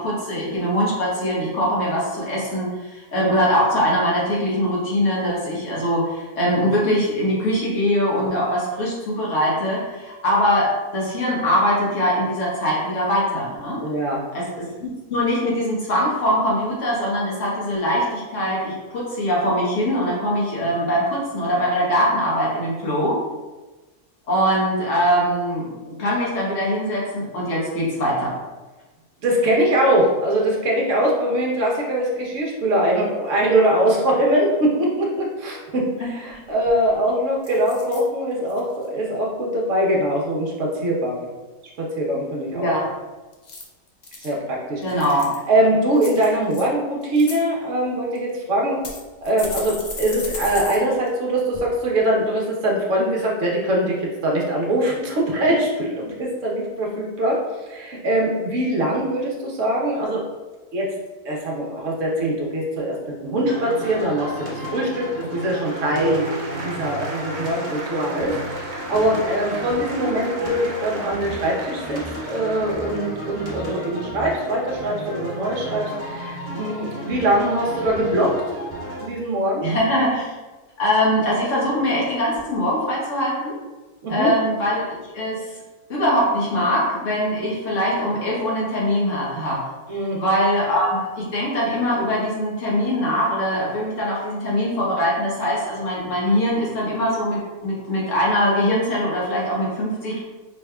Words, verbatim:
Putze, ich gehe mit dem Hund spazieren, ich koche mir was zu essen, äh, gehört auch zu einer meiner täglichen Routinen, dass ich also ähm, wirklich in die Küche gehe und auch was frisch zubereite. Aber das Hirn arbeitet ja in dieser Zeit wieder weiter. Ne? Ja. Es ist nur nicht mit diesem Zwang vorm Computer, sondern es hat diese Leichtigkeit, ich putze ja vor mich hin und dann komme ich äh, beim Putzen oder bei meiner Gartenarbeit in den Flow und ähm, kann mich dann wieder hinsetzen und jetzt geht's weiter. Das kenne ich auch. Also das kenne ich aus. Bei mir im Klassiker ist Geschirrspüler ein-, ein oder ausräumen. äh, auch noch genau kochen ist auch, ist auch gut dabei. Genau, so ein Spaziergang. Spaziergang finde ich auch. Ja. Sehr praktisch. Genau. Ähm, du, in deiner Morgenroutine ähm, wollte ich jetzt fragen, äh, also ist es äh, einerseits so, dass du sagst, so, ja, dann, du hast es deinen Freunden gesagt, ja, die können dich jetzt da nicht anrufen zum Beispiel, du bist da nicht verfügbar. Ähm, wie lang würdest du sagen, also jetzt, das hast du erzählt, du gehst zuerst mit dem Hund spazieren, dann machst du das Frühstück, das ist ja schon Teil dieser Morgenritual. Aber äh, von diesem Moment, wo du dich dann an den Schreibtisch setzt äh, und, und also eben schreibst, weiterschreibst oder was Neues schreibst, wie lange hast du da geblockt diesen Morgen? ähm, also ich versuche mir echt den ganzen Morgen freizuhalten, mhm. ähm, weil ich es überhaupt nicht mag, wenn ich vielleicht um elf Uhr einen Termin habe. Mhm. Weil ähm, ich denke dann immer über diesen Termin nach oder will mich dann auf diesen Termin vorbereiten. Das heißt, also mein, mein Hirn ist dann immer so mit, mit, mit einer Gehirnzelle oder vielleicht auch mit fünfzig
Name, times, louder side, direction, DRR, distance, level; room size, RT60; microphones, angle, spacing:
voice 1, 0.0-13.8 14.3-23.2 24.3-28.3 36.0-36.4 42.5-42.8 44.8-45.3 79.6-80.3 80.8-83.6 84.1-84.8 85.1-85.4 85.9-89.6 89.9-100.2, equal, 55° left, -5 dB, 1.4 m, -22 dB
voice 2, 13.8-14.2 29.2-35.9 36.2-41.3 41.8-42.7 44.2-44.8 45.5-48.8 49.2-57.4 57.7-60.2 60.7-60.9 61.2-66.2 66.6-78.4 79.0-79.7 84.0-84.3 89.9-90.2, right 1 dB, 55° right, -2 dB, 1.1 m, -22 dB
sound 1, 36.3-36.4 36.7-37.0 37.4-38.0 38.5-38.9 43.3-44.3 44.8-45.5 46.0-46.6 47.0-47.4 48.2-48.3 48.8-50.8 51.1-51.2 51.5-51.6, left 2 dB, 70° left, 0.4 m, -35 dB
sound 2, 63.4-79.1, right 1 dB, 25° right, 1.1 m, -33 dB
sound 3, 65.2-73.2, right 2 dB, 90° right, 0.4 m, -37 dB
4.9 x 3.3 x 2.3 m, 1.2 s
omnidirectional pair, 1.6 m